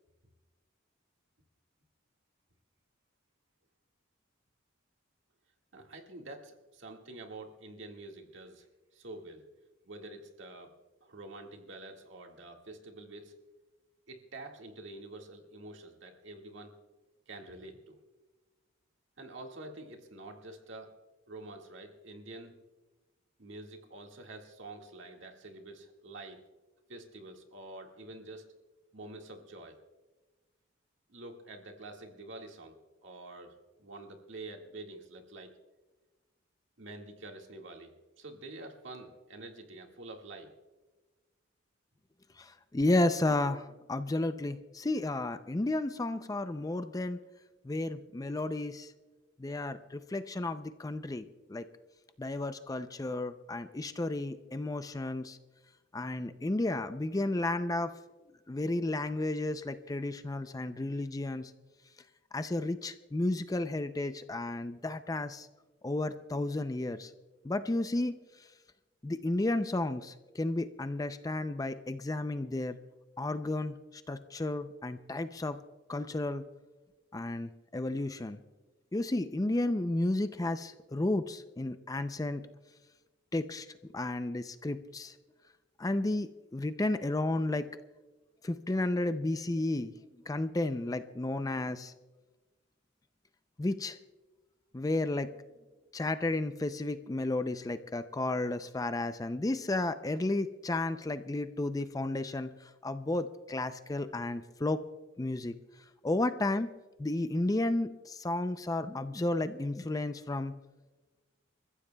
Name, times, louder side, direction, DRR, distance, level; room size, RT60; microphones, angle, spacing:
voice 1, 5.7-8.7 8.9-9.4 9.9-10.8 11.0-13.4 14.1-16.8 17.3-18.0 19.2-20.9 21.3-22.6 23.4-26.4 26.9-28.5 28.9-29.8 31.1-35.5 36.8-40.5, right 2 dB, 65° right, 3 dB, 1.8 m, -47 dB
voice 2, 42.4-47.2 47.6-48.9 49.4-51.7 52.2-55.4 55.9-57.9 58.5-61.5 62.3-65.5 65.8-67.1 67.4-68.2 69.0-72.8 73.2-75.6 75.9-76.4 77.1-78.4 78.9-82.5 83.3-83.7 83.9-85.1 85.8-87.7 88.4-89.9 90.3-91.9 93.6-94.0 94.7-95.3 95.9-104.8 105.2-105.5 106.0-106.7 107.0-110.5, left 2 dB, 20° left, 10 dB, 0.4 m, -32 dB
29.0 x 14.5 x 2.3 m, 1.2 s
head